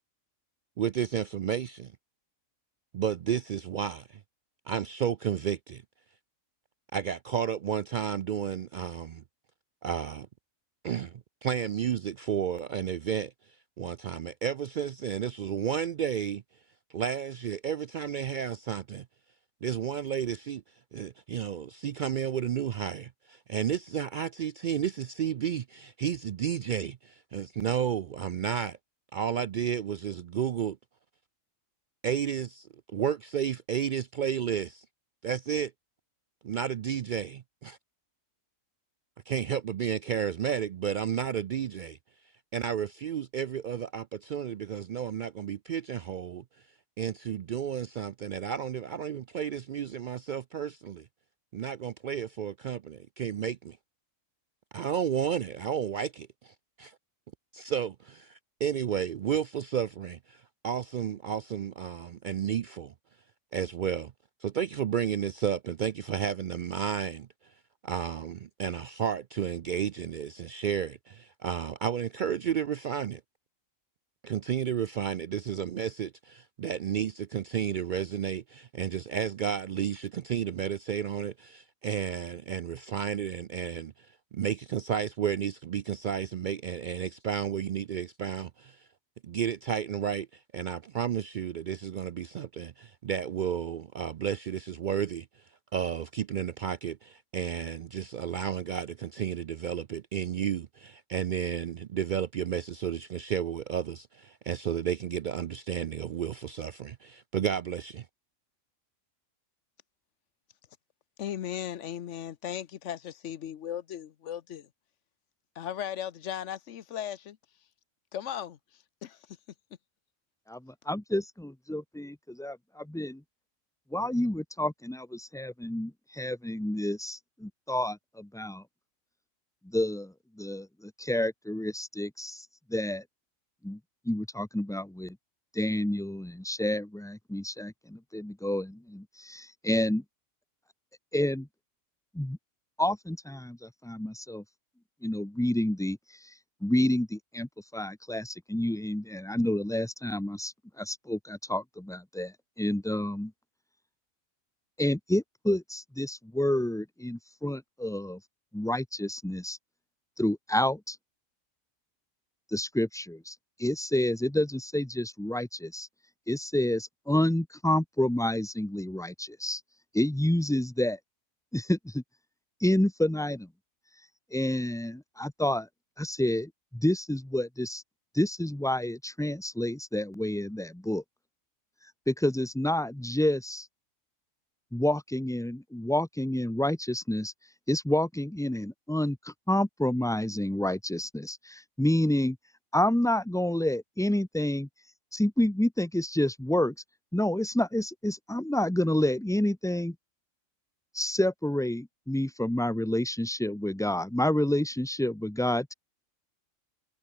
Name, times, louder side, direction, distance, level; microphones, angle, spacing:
voice 1, 0.8-1.9 2.9-4.2 4.7-5.8 6.9-9.2 9.8-10.3 10.8-13.3 13.8-16.4 16.9-19.1 19.6-20.6 20.9-28.8 29.1-30.8 32.0-32.7 32.9-34.8 35.2-35.7 36.4-37.8 39.3-42.0 42.5-46.4 47.0-51.1 51.5-53.8 54.7-56.9 57.5-62.9 63.5-64.1 64.4-67.5 67.8-73.2 74.2-88.9 89.2-95.3 95.7-108.1, right 8 dB, 80° right, 0.4 m, -32 dB
voice 2, 111.2-114.7 115.5-117.4 118.1-118.6 119.0-119.4, left 10 dB, 65° left, 1.1 m, -37 dB
voice 3, 120.5-123.2 123.9-128.6 129.7-133.0 133.6-133.8 134.1-135.2 135.5-140.0 141.1-141.5 142.1-142.4 142.8-144.4 145.0-146.0 146.6-152.3 152.6-153.3 154.8-158.2 158.5-159.6 160.2-161.0 162.5-163.3 163.6-165.9 166.3-169.6 169.9-171.0 171.5-172.0 172.6-173.5 174.3-175.7 176.0-177.8 178.1-181.0 182.1-183.7 184.7-187.3 187.7-192.4 192.7-194.7 195.1-196.7 197.1-199.9 200.9-205.7, left 1 dB, 5° left, 0.3 m, -29 dB
omnidirectional pair, 1.4 m